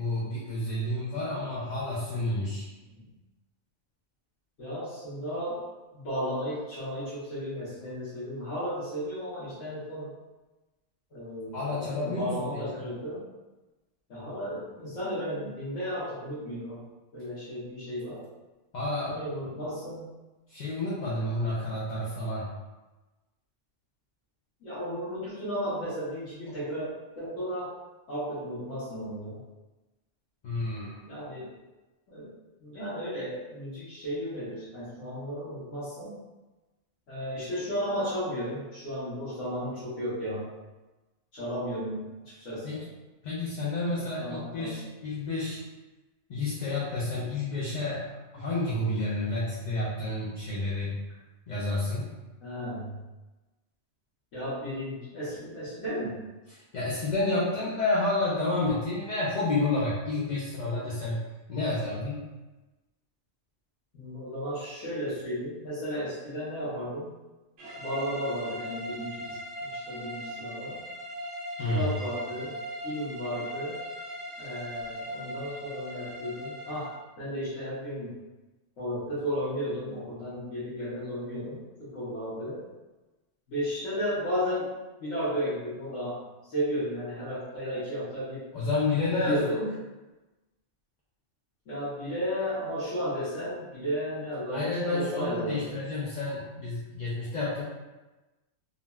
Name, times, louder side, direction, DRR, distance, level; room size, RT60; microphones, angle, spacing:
voice 1, 0.0-2.7 11.5-12.6 18.7-19.2 20.5-22.6 30.4-31.0 42.6-42.8 43.2-45.6 46.3-51.0 51.5-52.1 56.5-61.2 61.5-62.3 71.6-71.9 88.5-89.5 94.5-97.6, left 2 dB, 60° left, -7 dB, 0.5 m, -30 dB
voice 2, 4.6-5.6 5.9-10.1 11.1-13.2 14.1-16.8 17.1-18.2 19.0-20.1 24.6-26.9 27.2-27.7 28.1-29.4 31.0-31.5 32.1-32.3 32.6-36.1 37.1-40.5 41.3-42.0 42.4-42.8 44.2-44.8 48.3-48.4 52.4-52.9 54.3-56.2 63.9-67.1 67.8-69.4 69.7-70.8 71.7-72.5 72.8-73.8 74.4-76.9 77.2-78.1 78.8-82.6 83.5-84.7 85.0-86.2 86.5-88.4 89.2-89.7 91.7-95.7, equal, 90° left, -12 dB, 1.3 m, -34 dB
sound 1, 67.6-77.0, equal, 60° right, 0.8 m, -39 dB
3.8 x 2.1 x 2.2 m, 1.1 s
omnidirectional pair, 1.3 m